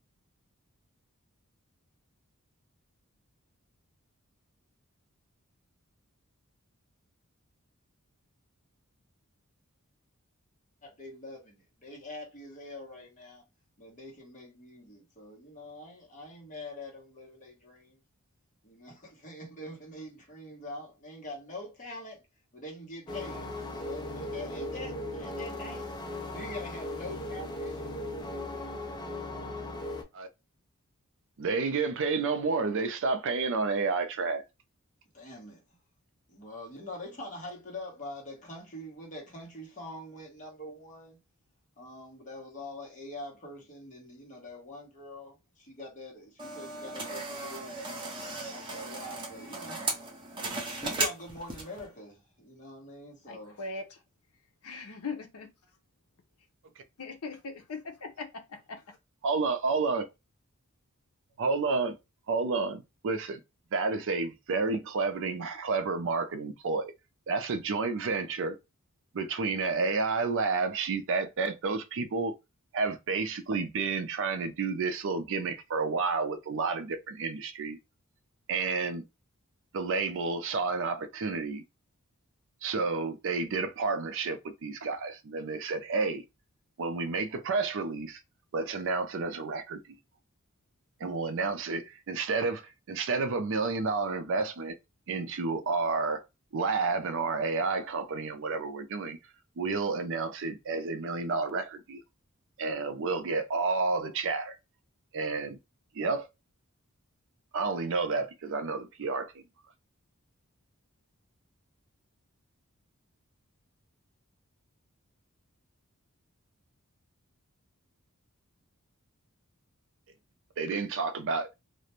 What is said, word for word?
They loving it. They happy as hell right now that they can make music. So, you know, I, I ain't mad at them living their dreams. You know what I'm saying? Living their dreams out. They ain't got no talent, but they can get paid. So, is that, is that, is that nice? You gotta have no talent. They ain't getting paid no more. They stopped paying on A I track. Damn it. Well, you know, they trying to hype it up by the country, when that country song went number one. Um, but that was all an A I person. And, you know, that one girl, she got that, she said she got that. She's on Good Morning America. You know what I mean? So, I quit. Okay. Hold on, hold on. Hold on, hold on. Listen. That is a very clever, clever marketing ploy. That's a joint venture between an A I lab. She that that those people have basically been trying to do this little gimmick for a while with a lot of different industries, and the label saw an opportunity, so they did a partnership with these guys. And then they said, "Hey, when we make the press release, let's announce it as a record deal, and we'll announce it instead of." Instead of a million dollar investment into our lab and our A I company and whatever we're doing, we'll announce it as a million dollar record deal and we'll get all the chatter. And yep, I only know that because I know the P R team. They didn't talk about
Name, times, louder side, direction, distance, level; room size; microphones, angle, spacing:
voice 1, 10.8-13.4 13.8-18.0 18.6-22.2 22.5-25.9 26.3-27.8 35.1-35.6 36.3-41.2 41.8-47.7 48.4-49.8 50.7-53.6, left 1 dB, 35° left, 1.0 m, -44 dB
sound 1, 23.1-30.0, left 1 dB, 20° left, 0.5 m, -37 dB
voice 2, 31.4-34.4 59.2-60.1 61.4-62.0 62.3-63.4 63.7-66.9 67.3-68.6 69.1-72.4 72.7-77.8 78.5-79.1 79.7-81.6 82.6-86.2 86.8-88.2 88.5-90.0 91.0-94.7 95.1-96.2 96.5-99.2 99.6-102.0 102.6-104.6 105.1-105.6 105.9-106.3 107.5-109.4 120.6-121.5, right 4 dB, 60° right, 0.5 m, -30 dB
sound 2, 46.4-51.8, right 2 dB, 20° right, 0.6 m, -36 dB
voice 3, 53.2-54.0 54.6-55.5 57.0-59.0, left 4 dB, 85° left, 0.7 m, -40 dB
2.5 x 2.1 x 2.9 m
head